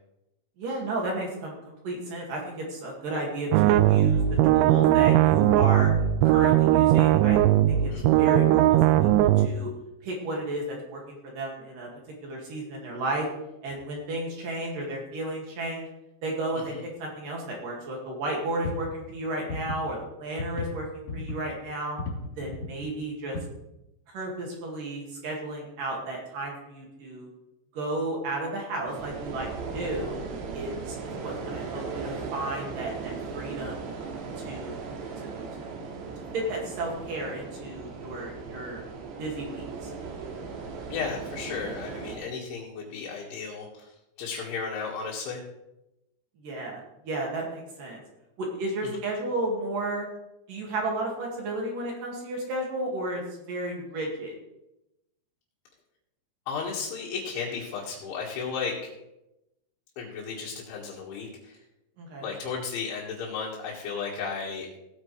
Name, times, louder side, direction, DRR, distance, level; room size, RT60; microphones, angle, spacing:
voice 1, 0.6-1.6 1.8-4.2 4.5-5.9 6.2-7.4 7.7-7.9 8.2-9.7 10.0-11.9 12.2-13.3 13.6-15.9 16.2-22.0 22.4-23.4 24.1-27.3 27.7-30.2 30.5-31.0 31.2-34.8 35.2-35.3 35.6-35.7 36.3-38.8 39.2-39.9 46.4-48.0 48.4-50.1 50.5-53.2 53.5-54.3 62.0-62.3, right 2 dB, 55° right, -1 dB, 3.2 m, -33 dB
sound 1, 3.5-9.5, right 13 dB, 85° right, 2.5 m, -19 dB
sound 2, 18.6-20.1 20.4-20.7 21.0-21.6 22.0-22.9 23.3-23.4 24.4-24.5, left 3 dB, 45° left, 4.2 m, -34 dB
sound 3, 28.9-42.2, right 4 dB, 70° right, 3.7 m, -37 dB
voice 2, 40.9-43.9 44.2-45.4 56.5-58.8 60.0-61.6 62.2-64.7, left 5 dB, 75° left, -5 dB, 4.1 m, -34 dB
17.0 x 9.0 x 3.2 m, 0.91 s
omnidirectional pair, 5.5 m